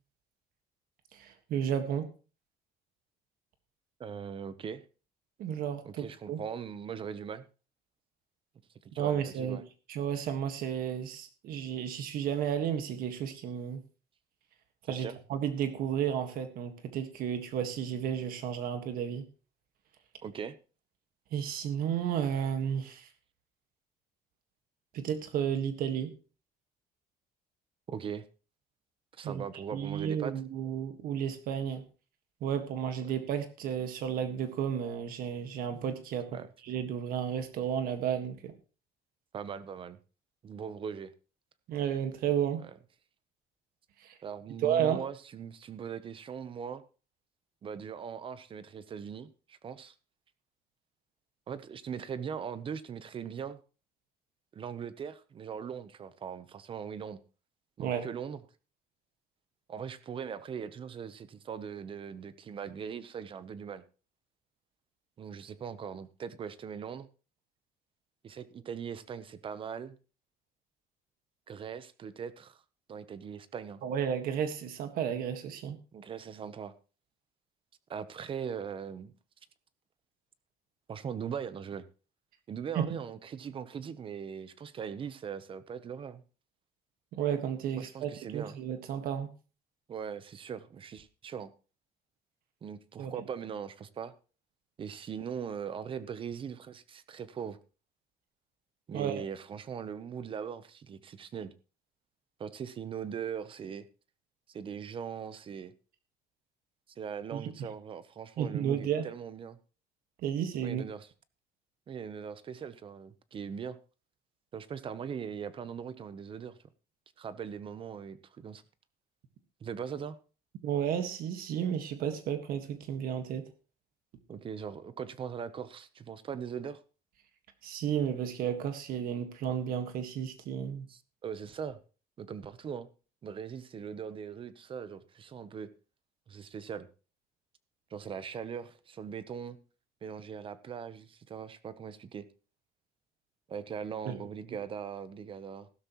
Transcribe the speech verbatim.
Le Japon. Heu, OK. Genre OK, je Tokyo. comprends. Moi, j'aurais du mal. C'est Non, culturel, mais c'est ouais. tu vois, ça, moi, c'est c j'y j'y suis jamais allé, mais c'est quelque chose qui me enfin, j'ai trop OK. envie de découvrir, en fait, donc peut-être que, tu vois, si j'y vais, je changerai un peu d'avis. OK. Et sinon, hem peut-être, heu, l'Italie. OK. Sympa. Pourquoi? Pour manger des L'Italie pâtes? ou ou l'Espagne. Ouais, pour manger des pactes, heu, sur le lac de Côme, heu, j'ai j'ai un pote qui a Ouais. proposé d'ouvrir un restaurant là-bas, donc heu Pas mal, pas mal. Bon projet. Ouais, très bon. Ouais. Alors Et toi, alors? moi, si tu me si tu me poses la question, moi, bah, déjà en un, je te mettrais les États-Unis, je pense. En fait, je te mettrais bien en deux, je te mettrais bien l'Angleterre, mais genre Londres, tu vois? Enfin, forcément, oui, Londres. Donc que Ouais. Londres. En vrai, je pourrais, mais après, il y a toujours ce cette histoire de de de climat gris, tout ça, que j'ai un peu du mal. Donc je sais pas encore. Donc peut-être, ouais, je te mets Londres. Et c'est vrai qu'Italie, Espagne, c'est pas mal. Grèce, peut-être? Non, Italie, Espagne, hein. En vrai, la Grèce, c'est sympa, la Grèce aussi. Grèce, c'est sympa. Après, hem franchement, Dubaï, non, je rigole. Mais Dubaï, en vrai, on critique, on critique, mais je pense qu'à y vivre, ça ça va pas être l'horreur, hein. Ouais, quand tu es Moi, je pense que expat et c'est tout, ça bien. doit être sympa, hein. Ouais, c'est sûr, je suis sûr, hein. Donc C'est pourquoi vrai. pas, mais non, je pense pas. Et sinon, heu, en vrai, Brésil, frère, c'est que c'est très pauvre. Ouais. Mais franchement, le mood là-bas, en fait, il est exceptionnel. Genre, tu sais, c'est une odeur, c'est c'est des gens, c'est c'est la langue, tu sais, en vrai, franchement, le Une mood est odeur? tellement bien. Tu as dit c'est Oui, il y a une une odeur s oui, il y a une odeur spéciale, tu vois, heu, qui est bien. Genre, je sais pas si tu as remarqué, il y a il y a plein d'endroits qui ont des odeurs, tu vois? Qui te rappellent des moments et des trucs comme ça. Tu fais pas ça, toi? Ouais, si, si, mais je sais pas, c'est pas le premier truc qui me vient en tête. OK, genre, quand tu penses à la Corse, tu penses pas à des odeurs? Si, mais parce qu'à la Corse, il y a une plante bien précise qui Ah bah, c'est ça, bah, comme partout, hein. Brésil, c'est l'odeur des rues, tout ça, genre, tu sens un peu, c'est spécial. Genre, c'est la chaleur sur le béton, mélangée à la plage et cetera, je sais pas comment expliquer. Avec la langue, ouais. obrigada, obrigada.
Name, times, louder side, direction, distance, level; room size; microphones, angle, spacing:
voice 1, 1.1-2.1 5.4-6.4 9.0-9.6 9.9-13.8 14.9-19.2 21.3-23.1 24.9-26.1 29.2-29.4 29.7-31.8 32.4-36.3 36.6-38.5 41.7-42.6 44.0-44.2 44.6-45.0 57.8-58.0 73.8-75.8 82.8-82.9 87.1-89.3 93.0-93.1 98.9-99.2 107.3-107.5 108.4-109.1 110.2-110.8 120.6-123.4 127.6-130.9 144.1-144.2, right 9 dB, 65° right, 1.7 m, -32 dB
voice 2, 4.0-4.8 5.8-7.4 8.9-9.6 14.8-15.2 20.2-20.6 27.9-28.2 29.2-30.3 36.3-36.5 39.3-40.0 40.4-41.1 44.2-46.8 47.6-49.9 51.5-53.6 54.5-57.2 57.8-58.4 59.7-63.8 65.2-67.1 68.2-69.9 71.5-72.6 72.9-73.8 75.9-76.7 77.9-79.1 80.9-81.8 82.5-86.2 87.8-88.5 89.9-91.5 92.6-94.1 94.8-97.6 98.9-101.5 102.4-103.9 104.5-105.7 107.0-109.6 110.6-111.1 111.9-113.8 114.5-116.6 117.2-118.6 119.6-120.2 124.3-126.8 130.9-131.8 132.2-132.9 133.2-135.7 136.3-136.9 137.9-139.6 140.0-142.2 143.5-145.7, right 7 dB, 35° right, 0.9 m, -40 dB
15.5 x 12.5 x 3.1 m
cardioid pair, 160°, 16 cm